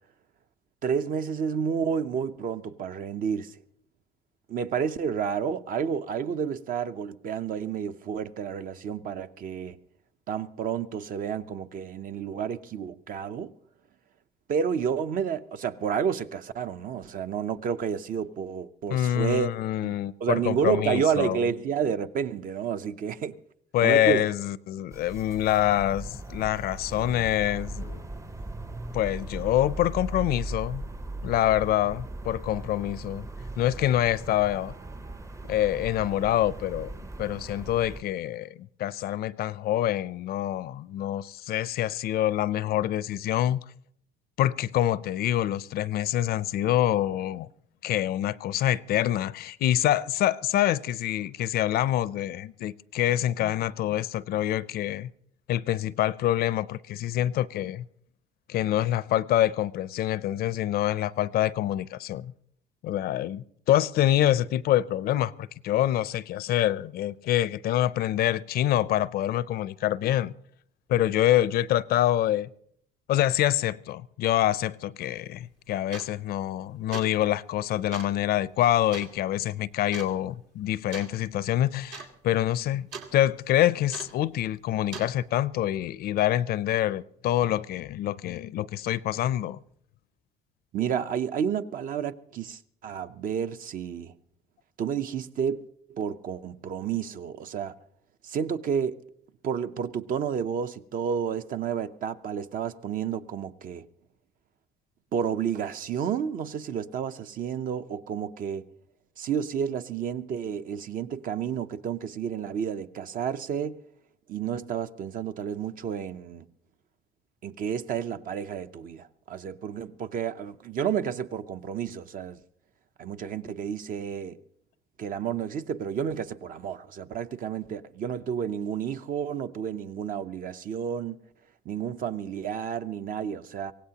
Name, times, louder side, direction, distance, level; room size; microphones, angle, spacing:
voice 1, 0.8-3.6 4.5-9.8 10.3-13.5 14.5-19.5 19.8-23.4 23.8-24.3 90.7-94.1 94.8-95.6 95.9-97.8 98.2-99.0 99.4-103.9 105.1-108.6 109.2-113.8 114.3-116.5 117.4-122.4 123.0-124.4 125.0-131.2 131.7-133.7, right 7 dB, 55° right, 0.7 m, -30 dB
voice 2, 18.9-21.4 23.7-28.0 28.9-30.9 31.2-33.3 33.6-34.7 35.5-36.9 37.2-43.6 44.4-47.5 47.8-55.1 55.5-57.8 58.5-62.3 62.8-70.3 70.9-72.5 73.1-89.6, left 12 dB, 65° left, 0.5 m, -26 dB
sound 1, 24.9-38.0, right 2 dB, 20° right, 0.6 m, -39 dB
sound 2, 75.0-75.1 75.9-76.3 76.7-77.2 77.9-78.2 78.9-79.1 79.9-80.2 80.9-81.2 81.5-81.6 81.8-82.1 82.4-83.1 83.9-84.3 84.9-85.1, right 5 dB, 80° right, 2.3 m, -40 dB
24.0 x 17.0 x 2.9 m
cardioid pair, 110°, 17 cm